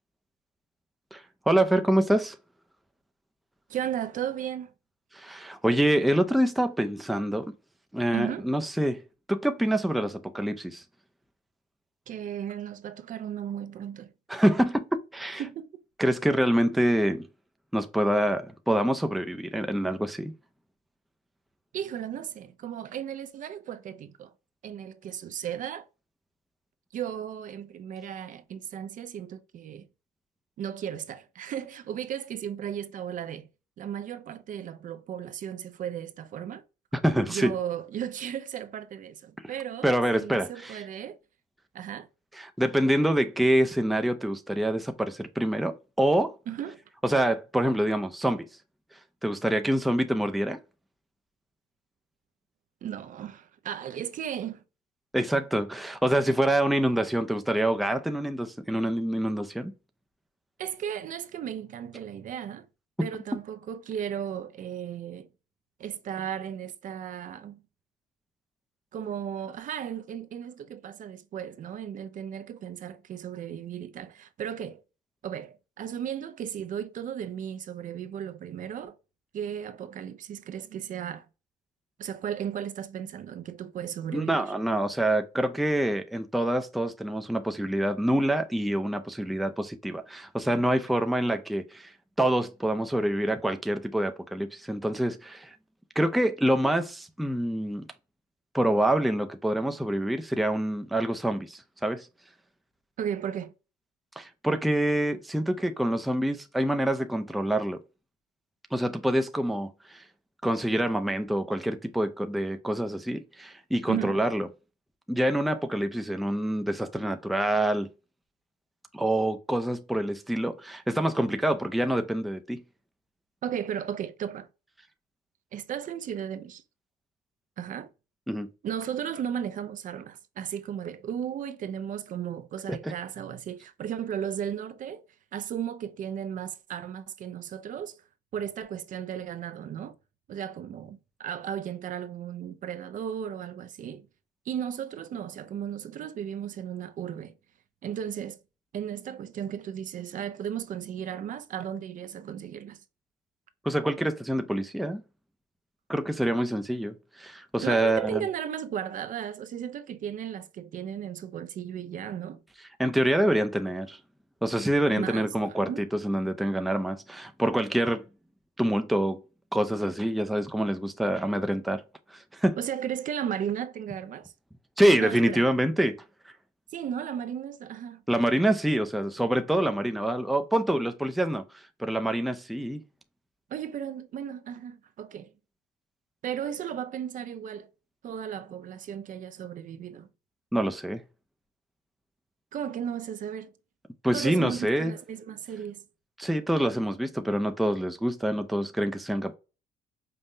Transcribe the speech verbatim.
Hola Fer, ¿cómo estás? ¿Qué onda? ¿Todo bien? Oye, el otro día estaba pensando, eh, Ujú. no sé, ¿tú qué opinas sobre los apocalipsis? Que nos va a tocar uno muy pronto. ¿Crees que realmente nos pueda, podamos sobrevivir en, en algo así? Híjole, no sé, como en el escenario hipotético en el que suceda, yo en primera instancia siento que no quiero estar. Ubicas que siempre hay esta ola de la mayor parte de la plo- población se fue de esta forma. Sí, Yo, yo quiero ser parte de eso, pero pero a ver, si no espera, se puede, ajá. dependiendo de qué escenario te gustaría desaparecer primero, o, Ujú. o sea, por ejemplo, digamos, zombies. ¿Te gustaría que un zombie te mordiera? No, ay, es que Exacto. O sea, si fuera una inundación, ¿te gustaría ahogarte en una inundación? ¿En una inundación? Es que no es que me encante la idea, pero tampoco quiero eh, estar en esta, como, ajá, en, en- en esto que pasa después, ¿no? En el tener que pensar que sobrevivir y tal. Pero qué, a ver, asumiendo que si doy todo de mí y sobrevivo lo primero, ¿qué apocalipsis crees que sea? O sea, ¿cuál, en cuál estás pensando? ¿En que tú puedes No, sobrevivir? no, o sea, creo que en todas, todos tenemos una posibilidad nula y una posibilidad positiva. O sea, no hay forma en la que todos podamos sobrevivir a cualquier tipo de apocalipsis. Entonces, creo que lo más mm, probable en lo que podremos sobrevivir sería un algo zombies, ¿sabes? Ok, ¿por qué? Porque siento que con los zombies hay maneras de controlarlo. O sea, tú puedes como conseguir armamento o cualquier tipo de, co- de cosas así y Ujú. controlarlo. Ya en un apocalipsis, en un desastre natural o cosas por el estilo, está más complicado porque ya no depende de ti. Ok, pero, ok, topa. Estás en Ciudad de México. Ajá. Ujú. Nosotros no manejamos armas, así como de, uy, tenemos como cosa de casa o así. Por ejemplo, los del norte, asumo que tienen más armas que nosotros por esta cuestión del ganado, ¿no? O sea, como a- ahuyentar algún predador o algo así. Y nosotros no, o sea, como nosotros vivimos en una urbe. Entonces, en esta cuestión que tú dices, ah, podemos conseguir armas, ¿a dónde irías a conseguirlas? Pues a cualquier estación de policía, creo que sería muy sencillo. O No creo que sea, tengan armas guardadas, o sea, siento que tienen las que tienen en su bolsillo y ya, ¿no? en teoría deberían tener, o sea, sí deberían tener Más. como Ujú. cuartitos en donde tengan armas por cualquier tumulto o cosas así, ya sabes cómo les gusta amedrentar. O sea, ¿crees que la Marina tenga armas? Sí, No, espera. definitivamente. Sí, ¿no? La Marina es... Ajá. La Marina sí, o sea, sobre todo la Marina. ¿Va? O, pon tú, los policías no, pero la Marina sí. Oye, pero bueno, ajá, ok. Pero eso lo va a pensar igual toda la población que haya sobrevivido. No lo sé. ¿Cómo que no vas a saber? Pues sí, Todos no hemos visto sé. las mismas series. Sí, todos las hemos visto, pero no todos les gusta, no todos creen que sean capaces.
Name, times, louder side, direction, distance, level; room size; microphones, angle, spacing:
voice 1, 1.1-2.4 5.1-7.5 7.9-9.0 9.3-10.8 14.3-14.8 15.1-15.4 16.0-17.3 17.7-20.3 36.9-37.5 39.8-40.8 42.4-46.3 47.0-48.4 49.2-50.6 55.1-59.7 84.1-91.9 92.2-95.5 96.0-97.9 98.5-102.1 104.2-107.8 108.7-110.0 110.4-114.5 115.1-117.9 118.9-122.6 128.3-128.5 132.7-132.9 153.6-155.0 155.9-158.2 162.8-164.0 164.4-168.0 168.6-169.2 169.5-171.8 172.1-172.6 174.8-176.0 178.1-181.4 181.8-182.8 190.5-191.0 194.0-194.9 196.2-199.4, right 1 dB, ahead, 0.4 m, -26 dB
voice 2, 3.7-4.7 8.1-8.4 12.1-14.1 15.4-15.8 21.7-24.3 24.6-25.9 26.9-29.9 30.6-33.5 33.8-36.6 37.3-41.2 41.7-42.1 46.5-46.8 52.8-54.6 60.6-62.7 63.0-65.3 65.8-67.6 68.9-74.8 75.2-78.9 79.3-81.3 82.0-84.5 103.0-103.5 113.9-114.1 123.4-124.5 125.5-126.6 127.6-127.9 128.6-135.0 135.3-137.9 138.3-139.9 140.3-144.1 144.5-147.3 147.8-148.4 148.7-152.8 157.6-162.4 165.0-165.3 165.7-165.9 172.6-174.3 175.0-175.5 176.7-178.0 183.5-185.3 186.2-187.7 188.0-190.1 192.5-193.5 194.1-195.8, right 9 dB, 50° right, 0.5 m, -35 dB
5.3 x 2.1 x 2.6 m
cardioid pair, 110°, 17 cm